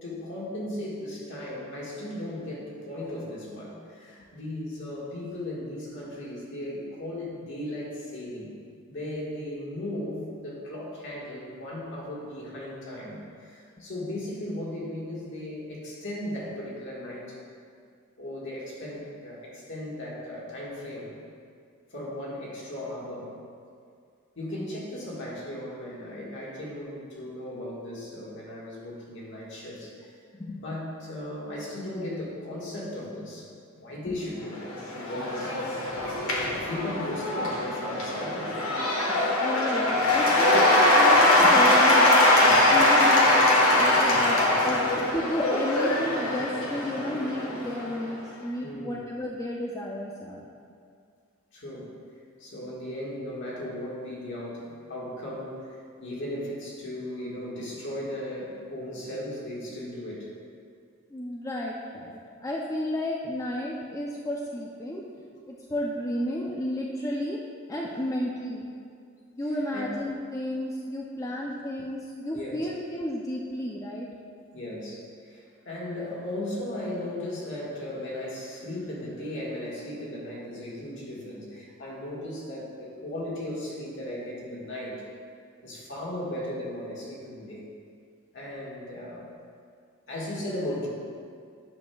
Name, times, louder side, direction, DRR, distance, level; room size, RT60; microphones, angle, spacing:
voice 1, 0.0-8.5 8.9-17.4 18.2-21.2 21.9-23.3 24.3-30.1 30.5-34.6 34.9-35.5 36.5-38.6 48.6-49.0 51.5-51.9 52.4-60.3 69.7-69.9 71.2-71.3 72.3-72.7 74.5-85.0 85.6-87.6 88.3-89.3 90.1-90.9, left 1 dB, 60° left, -5 dB, 1.6 m, -36 dB
Cheering / Applause / Crowd, 34.6-48.0, left 1 dB, 85° left, 1.3 m, -22 dB
voice 2, 39.1-42.3 42.7-43.4 43.7-50.4 61.1-65.0 65.5-67.4 67.7-68.7 69.3-74.1, left 1 dB, 15° left, -3 dB, 0.4 m, -32 dB
9.5 x 6.3 x 2.3 m, 2.2 s
head